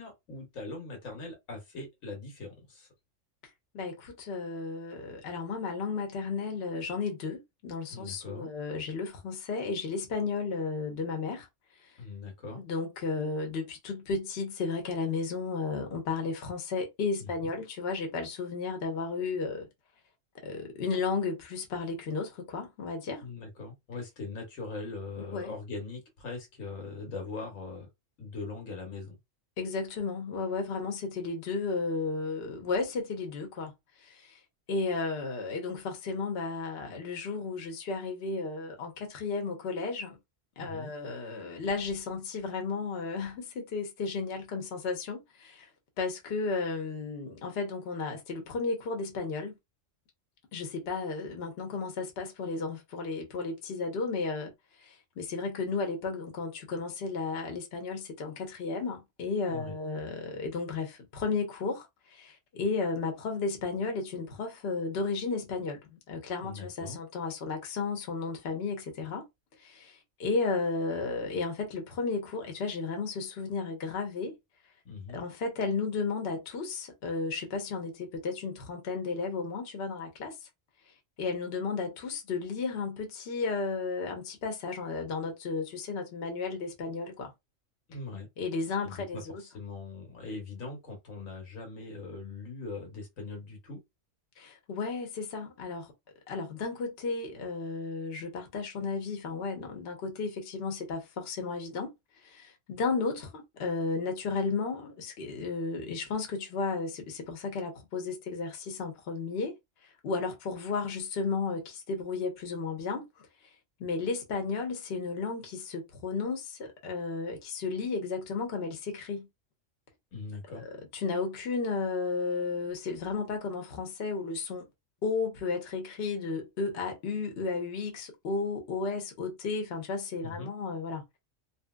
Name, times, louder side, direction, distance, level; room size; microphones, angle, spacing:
voice 1, 0.0-2.9 7.9-8.5 12.0-12.6 17.2-17.5 23.2-27.9 28.2-29.2 40.6-40.9 59.5-59.7 66.4-67.0 74.8-75.2 87.9-88.3 88.8-93.8 120.1-120.7 130.2-130.5, left 3 dB, 85° left, 1.5 m, -41 dB
voice 2, 3.7-11.5 11.8-11.9 12.6-19.7 20.4-23.2 25.2-25.5 29.6-33.7 34.0-34.4 34.7-40.2 40.6-45.7 46.0-49.5 50.5-54.5 54.8-69.3 69.6-74.4 75.1-80.5 81.2-87.3 88.4-89.4 94.4-95.9 96.3-101.9 102.2-109.5 109.8-113.3 113.8-119.3 120.5-124.7 125.0-131.2, left 4 dB, 55° left, 1.0 m, -33 dB
2.8 x 2.8 x 2.3 m
omnidirectional pair, 1.3 m